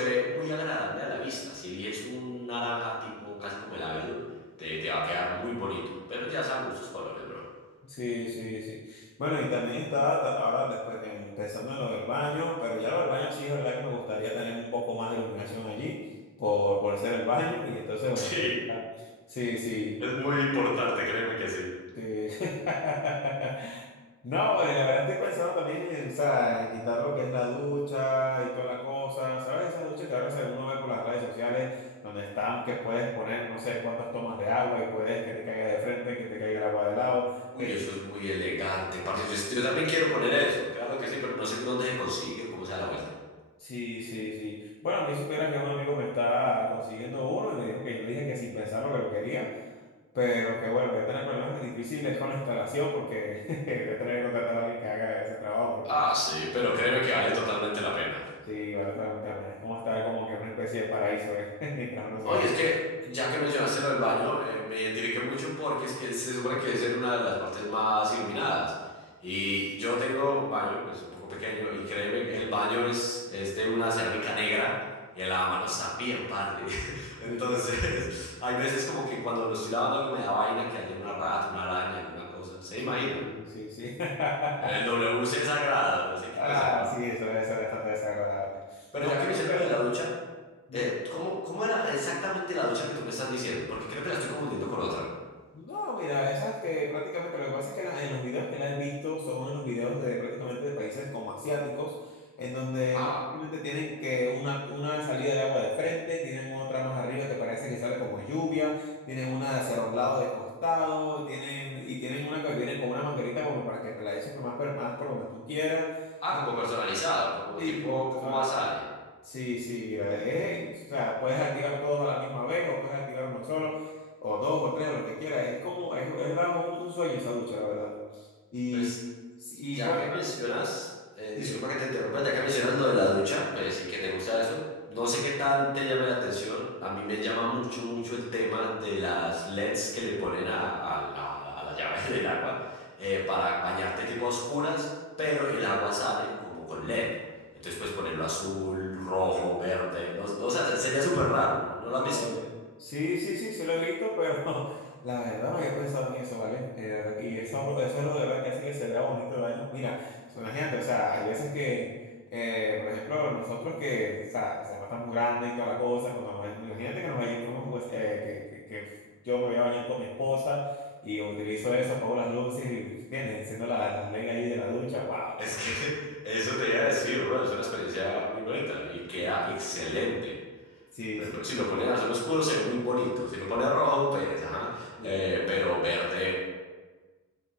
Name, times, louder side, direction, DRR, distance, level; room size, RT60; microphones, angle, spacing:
voice 1, 0.0-4.2 4.6-7.4 18.2-18.6 20.0-21.7 37.5-43.0 55.9-58.2 62.2-62.7 63.0-68.7 69.2-74.7 75.1-83.2 84.6-86.7 88.9-90.1 90.7-95.1 102.9-103.2 116.2-118.8 128.7-129.0 129.7-130.9 131.2-134.6 134.9-144.9 145.2-147.1 147.6-152.3 175.4-180.3 181.1-186.3, left 1 dB, 30° left, -5 dB, 0.9 m, -30 dB
voice 2, 7.9-16.0 16.4-18.8 19.3-20.0 22.0-23.8 24.2-37.7 39.1-39.3 43.6-49.5 50.1-55.9 58.5-62.4 77.2-77.6 82.8-84.9 86.3-89.6 90.7-90.9 95.5-116.0 117.6-118.4 119.2-123.9 124.2-128.3 128.5-128.9 129.4-130.2 131.4-131.7 149.3-149.4 152.0-152.4 152.8-161.9 162.3-168.9 169.2-170.8 171.0-175.7 179.2-179.3 180.9-181.3 185.0-185.2, left 2 dB, 45° left, -2 dB, 0.3 m, -31 dB
4.8 x 2.1 x 2.6 m, 1.3 s
head